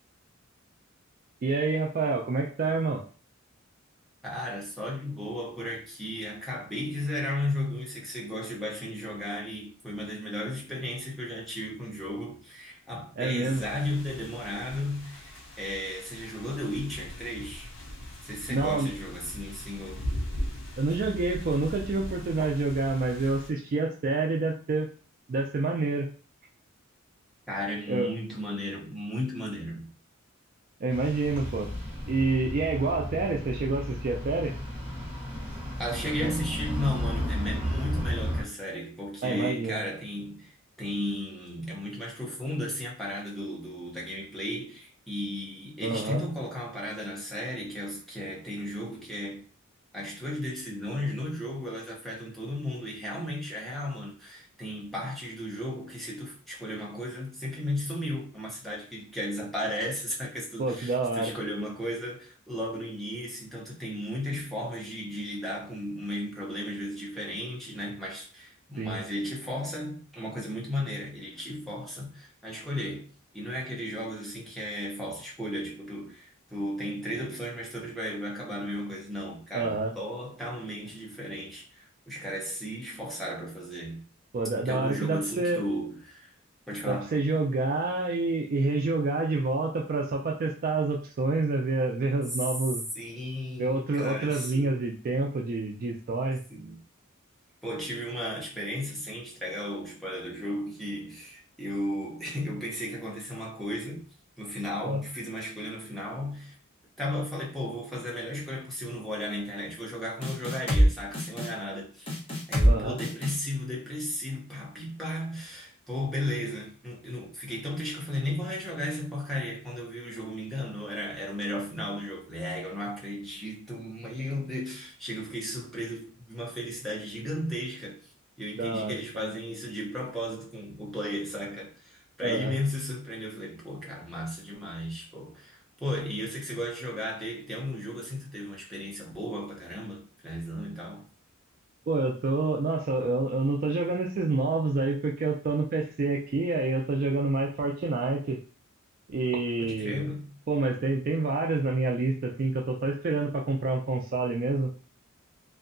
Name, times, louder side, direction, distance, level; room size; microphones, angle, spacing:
voice 1, 1.4-3.0 13.2-13.6 18.5-18.9 20.8-24.9 25.3-26.1 27.9-28.1 30.8-31.7 32.1-34.6 36.2-36.3 39.2-39.8 45.8-46.2 60.6-61.3 68.8-69.0 79.5-79.9 84.3-85.6 86.8-92.8 93.6-96.4 104.8-105.0 112.6-113.0 128.6-129.0 132.2-132.6 141.9-148.4 149.1-150.0 150.5-154.7, right 3 dB, 40° right, 0.3 m, -28 dB
voice 2, 4.2-17.7 18.2-20.0 27.5-29.9 35.8-49.5 49.9-84.0 84.6-86.3 86.7-87.2 93.0-94.8 96.5-96.8 97.6-104.1 104.4-106.6 107.0-112.1 112.5-128.1 128.4-141.0 149.6-150.3, left 1 dB, ahead, 0.6 m, -35 dB
sound 1, 13.5-23.5, left 1 dB, 60° left, 0.5 m, -39 dB
sound 2, 30.9-38.4, equal, 20° right, 1.1 m, -33 dB
sound 3, 110.2-110.9 111.1-111.5 112.1-112.7 113.0-113.3, equal, 25° left, 0.9 m, -23 dB
2.6 x 2.2 x 2.5 m
head